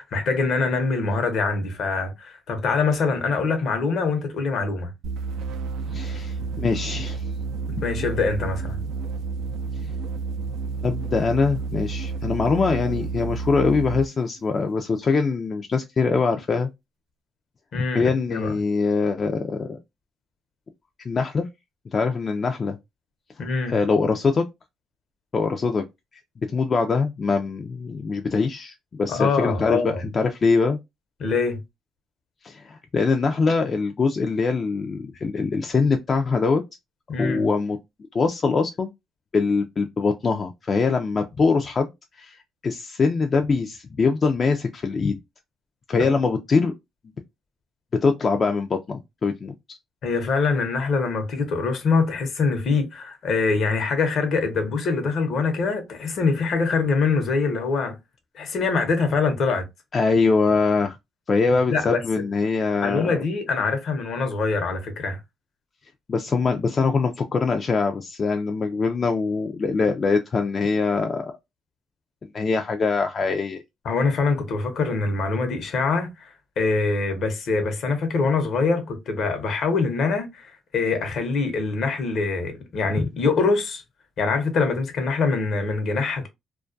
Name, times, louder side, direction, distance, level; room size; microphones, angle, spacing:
voice 1, 0.0-4.9 7.8-8.8 17.7-18.6 23.4-23.8 29.1-30.0 31.2-31.6 37.1-37.5 46.0-46.1 50.0-58.0 58.3-59.6 61.7-62.0 62.8-65.2 73.8-83.8 84.2-86.3, left 4 dB, 65° left, 0.7 m, -24 dB
sound 1, 5.0-14.2, right 4 dB, 85° right, 0.3 m, -30 dB
voice 2, 5.9-7.3 10.8-16.7 17.7-19.8 21.1-21.5 21.9-22.8 23.4-24.4 25.3-25.8 26.5-30.8 32.4-36.6 37.2-37.8 38.1-38.9 39.3-41.9 42.2-45.2 45.9-46.7 48.0-49.8 59.9-61.0 61.3-63.2 66.1-71.3 72.3-73.6 83.0-83.1, left 4 dB, 40° left, 0.3 m, -23 dB
2.2 x 2.2 x 2.5 m
cardioid pair, 90°, 0 cm